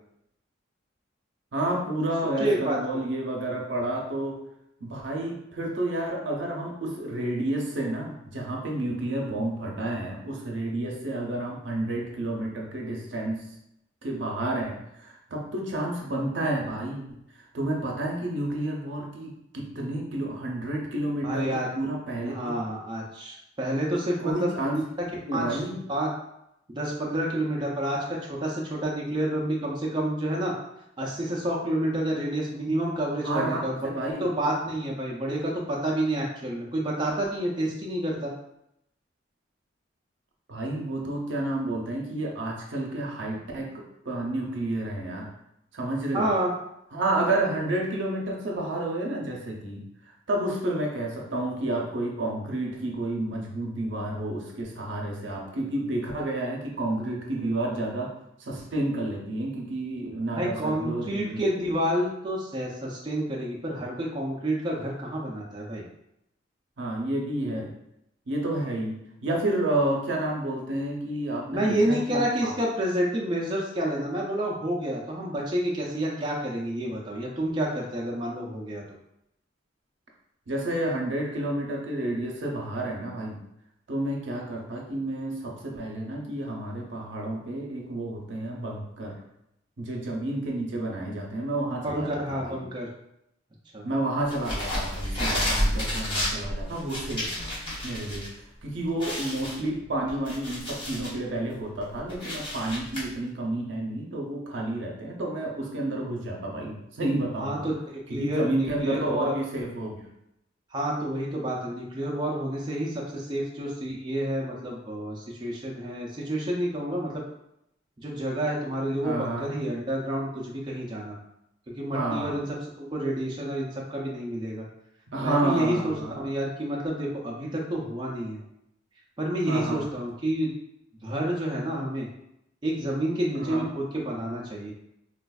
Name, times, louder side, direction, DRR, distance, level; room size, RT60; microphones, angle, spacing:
voice 1, 1.5-4.4 4.8-13.4 14.0-17.0 17.3-22.5 24.2-24.8 25.2-25.8 33.2-34.3 40.5-45.3 45.7-46.3 46.9-58.1 58.4-61.4 66.8-67.7 68.3-72.5 80.5-83.4 83.9-89.2 89.8-92.6 93.8-97.6 97.8-98.3 98.6-107.7 108.1-110.1 119.0-119.5 121.9-122.4 125.1-126.2 129.5-129.9 133.3-133.7, right 1 dB, 65° right, -1 dB, 0.6 m, -30 dB
voice 2, 2.4-2.8 21.2-21.7 22.2-24.5 25.0-25.1 25.3-25.6 25.9-26.1 26.7-30.5 31.0-33.9 34.2-38.3 46.1-46.5 60.4-65.8 71.5-78.8 91.8-92.9 93.7-93.9 107.4-109.3 110.7-117.1 118.0-121.2 121.8-122.4 122.8-124.7 125.2-128.4 129.2-130.5 131.0-132.1 132.6-134.7, right 1 dB, 25° right, -4 dB, 0.4 m, -29 dB
sound 1, 94.3-98.3 98.6-98.7 99.0-101.2 101.6-103.0, equal, 25° left, 0.9 m, -30 dB
4.0 x 2.4 x 2.3 m, 0.81 s
head